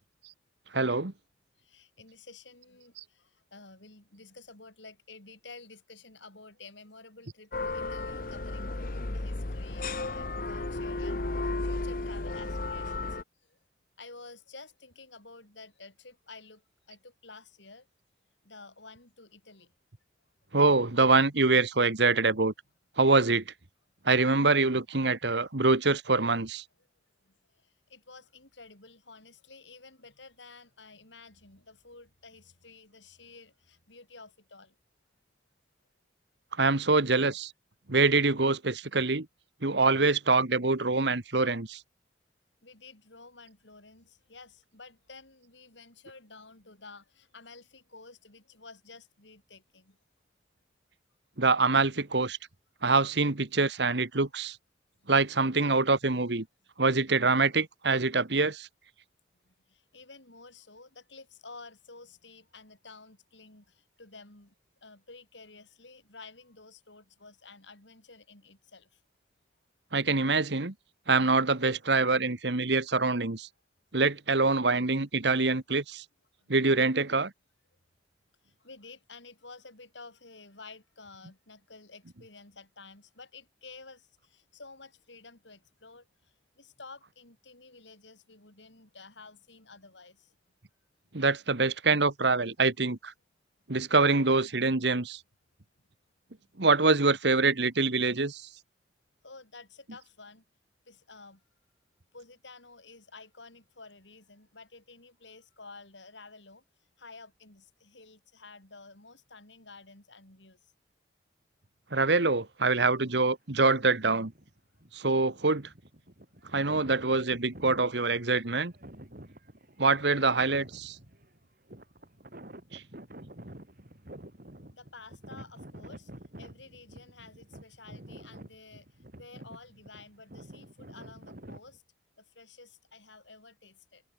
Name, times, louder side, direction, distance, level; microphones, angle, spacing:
voice 1, 0.7-1.1 20.5-22.5 23.0-23.4 24.0-26.6 36.6-37.5 37.9-39.3 39.6-41.8 51.4-52.4 52.8-54.6 55.1-56.4 56.8-58.7 69.9-70.7 71.1-73.5 73.9-76.0 76.5-77.3 91.1-93.1 93.7-95.2 96.6-98.4 111.9-114.3 114.9-115.7 116.5-118.7 119.8-121.0 122.7-122.8, right 3 dB, 70° right, 1.5 m, -25 dB
voice 2, 1.6-13.2 13.5-13.6 14.0-16.6 16.9-17.9 18.4-19.7 27.2-27.3 27.6-34.7 42.6-50.0 59.5-64.5 64.8-69.0 76.4-76.5 78.4-90.3 99.2-100.4 100.9-101.4 102.1-106.6 107.0-110.6 124.7-126.1 126.4-128.9 129.1-131.8 132.2-134.0, left 3 dB, 80° left, 7.0 m, -51 dB
sound 1, 7.5-13.2, left 2 dB, 50° left, 1.1 m, -33 dB
sound 2, 112.5-113.2 113.9-131.8, right 1 dB, 50° right, 3.9 m, -49 dB
head